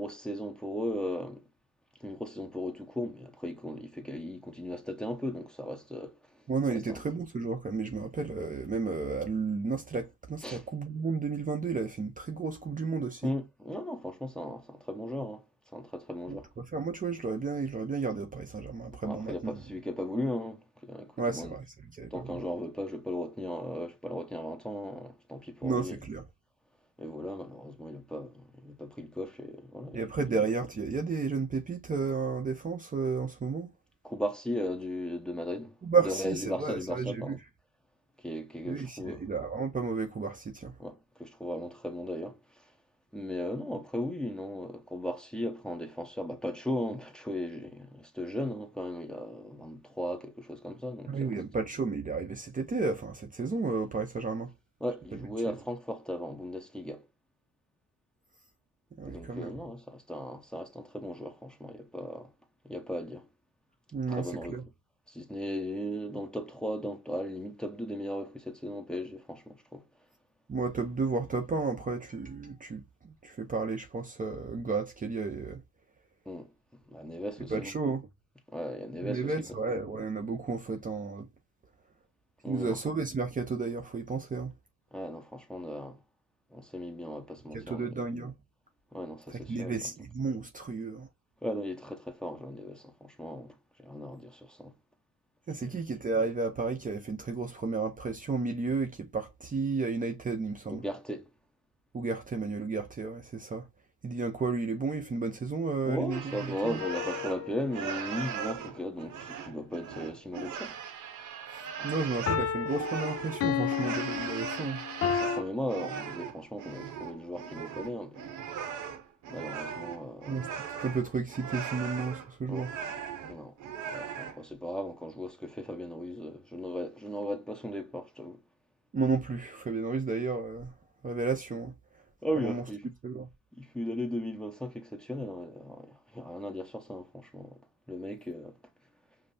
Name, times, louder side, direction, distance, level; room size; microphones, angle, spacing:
voice 1, 0.0-1.5 2.0-6.2 6.7-7.0 10.4-10.6 13.2-15.4 15.7-16.5 19.0-21.5 22.1-26.0 27.0-30.0 30.2-30.3 34.0-35.7 36.0-37.4 38.2-39.2 40.8-42.4 43.1-51.4 54.8-57.0 59.1-62.3 62.6-63.3 64.1-64.6 65.1-69.8 76.3-76.5 76.9-77.7 78.5-79.3 82.4-82.8 84.9-86.0 86.5-87.9 88.9-89.7 91.4-93.5 93.8-94.7 95.6-95.7 100.7-101.3 105.9-110.8 111.8-111.9 114.6-114.7 115.0-118.3 119.3-120.4 122.4-122.7 123.3-123.5 123.9-128.4 132.2-132.8 133.6-137.6 137.9-138.6, left 1 dB, 5° left, 0.9 m, -37 dB
voice 2, 6.5-13.3 16.3-19.6 21.2-21.6 22.0-22.4 25.6-26.2 29.9-33.7 35.8-37.4 38.6-40.7 51.1-54.5 55.5-55.6 59.0-59.5 63.9-64.6 70.5-75.6 77.5-78.1 79.0-81.3 82.5-84.5 87.5-88.3 89.3-91.1 95.5-100.8 101.9-103.7 104.0-106.8 111.5-114.8 120.3-120.5 120.8-122.7 128.9-130.7 131.0-131.7 132.4-132.6 133.0-133.3, right 4 dB, 25° right, 0.6 m, -32 dB
sound 1, 106.1-107.4 107.7-124.4, right 7 dB, 85° right, 0.8 m, -39 dB
sound 2, 106.8-107.8 112.3-115.4, left 8 dB, 50° left, 0.5 m, -32 dB
5.2 x 2.0 x 2.6 m
cardioid pair, 90°, 30 cm